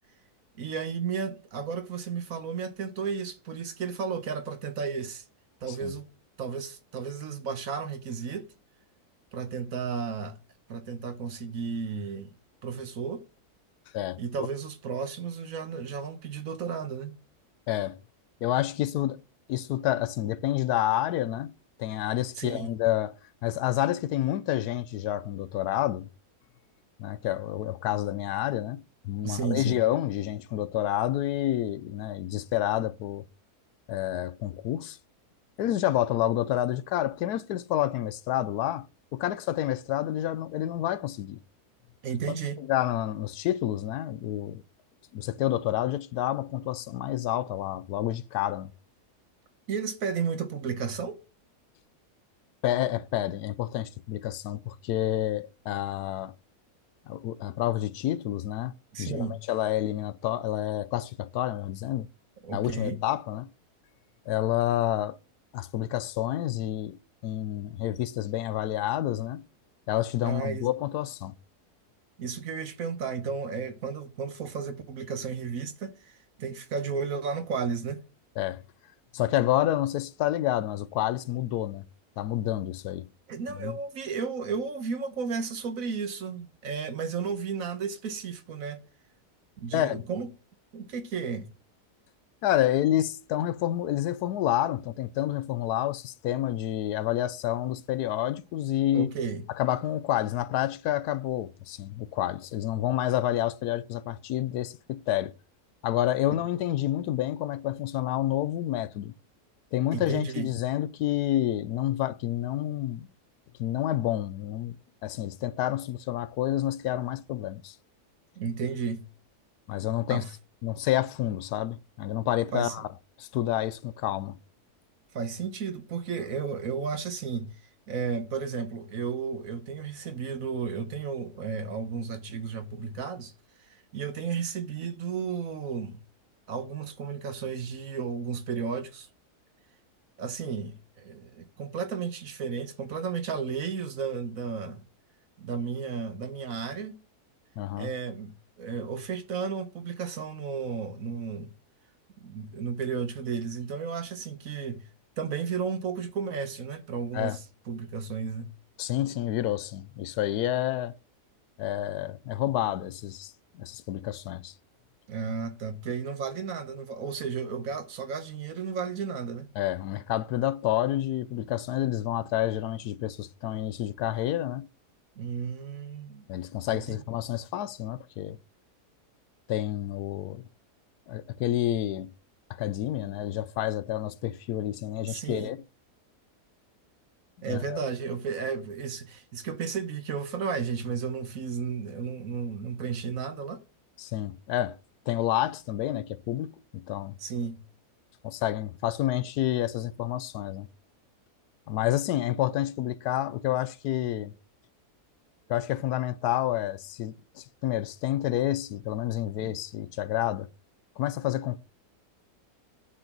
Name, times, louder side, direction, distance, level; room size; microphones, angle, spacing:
voice 1, 0.6-5.2 5.6-6.1 6.4-8.5 9.3-10.4 10.7-12.3 12.6-13.2 14.2-17.1 22.4-22.8 29.2-29.8 42.0-42.6 49.7-51.2 58.9-59.4 62.4-63.0 70.2-70.7 72.2-78.0 83.3-88.8 89.6-90.3 90.7-91.5 98.9-99.4 109.9-110.5 118.4-119.0 120.1-120.3 122.5-122.7 125.1-127.6 127.9-133.3 133.7-136.0 136.5-139.1 140.2-144.8 145.4-146.9 147.8-151.5 152.2-154.8 155.2-158.5 165.1-169.5 175.2-176.3 176.7-177.0 185.1-185.5 187.4-193.6 197.2-197.6 209.4-209.6, right 6 dB, 65° right, 1.3 m, -33 dB
voice 2, 17.7-18.0 18.4-19.2 19.5-21.5 21.8-23.1 23.4-26.1 27.0-33.2 33.9-35.0 35.6-38.9 39.1-41.4 42.6-44.6 45.1-48.7 52.6-56.3 57.1-58.7 59.0-62.1 62.5-63.5 64.3-65.2 65.5-69.4 69.9-71.3 78.4-78.6 79.1-81.8 82.2-83.1 83.6-83.8 89.7-90.0 92.4-99.1 99.6-105.3 105.8-109.1 109.7-113.1 113.6-114.8 115.0-117.8 119.7-120.2 120.6-122.9 123.2-124.4 147.6-147.9 157.1-157.4 158.8-160.9 161.6-164.5 169.6-174.7 176.3-178.4 179.5-180.5 181.1-182.1 182.6-185.6 187.4-187.8 194.0-194.8 195.1-197.2 198.2-200.7 201.7-204.3 205.5-210.5 211.0-211.6, left 13 dB, 80° left, 1.1 m, -29 dB
9.9 x 4.0 x 5.9 m
omnidirectional pair, 1.7 m